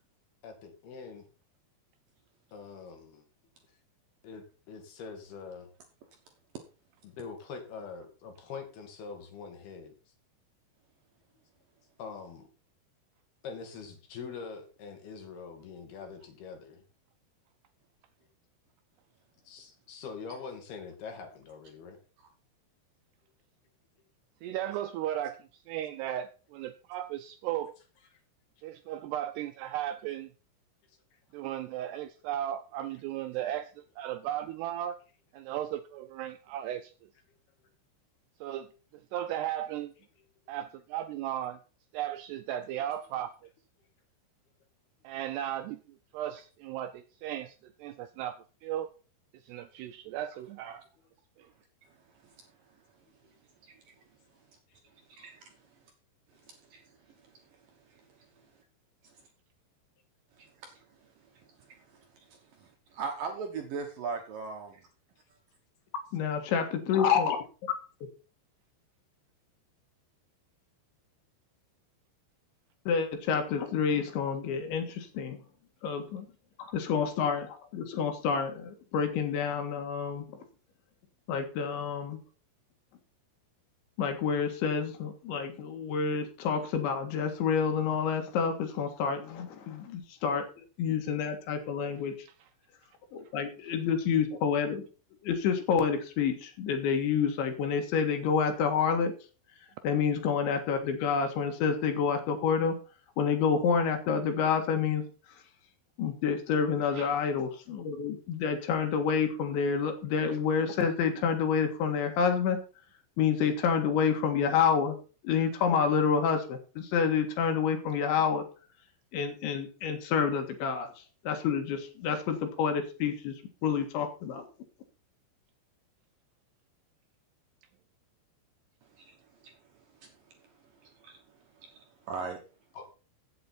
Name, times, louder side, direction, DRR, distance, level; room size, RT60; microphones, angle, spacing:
voice 1, 0.4-1.3 2.5-3.3 4.2-5.7 7.0-9.9 12.0-12.5 13.4-16.8 19.5-22.0 49.7-49.8 132.8-132.9, left 5 dB, 60° left, 4 dB, 3.8 m, -44 dB
voice 2, 24.4-27.7 28.6-30.3 31.3-35.0 35.3-37.1 38.4-38.7 39.1-39.9 40.5-41.6 41.9-43.3 45.0-48.9 49.4-50.8 92.3-92.5 106.8-107.1, right 12 dB, 80° right, 9 dB, 2.4 m, -36 dB
voice 3, 51.8-52.9 53.6-54.1 54.8-55.8 56.3-58.6 59.0-59.3 60.3-64.9 128.8-132.4, right 5 dB, 65° right, 3 dB, 2.4 m, -43 dB
voice 4, 66.1-67.4 72.9-75.4 75.8-76.3 76.6-80.2 81.3-82.2 84.0-90.5 90.8-92.1 93.1-94.9 95.2-99.1 99.8-102.8 103.2-105.0 106.0-112.6 113.2-115.0 115.2-118.4 119.1-120.9 121.3-123.3 123.6-124.4, left 6 dB, 75° left, 5 dB, 4.0 m, -28 dB
15.5 x 8.1 x 4.3 m, 0.36 s
omnidirectional pair, 5.4 m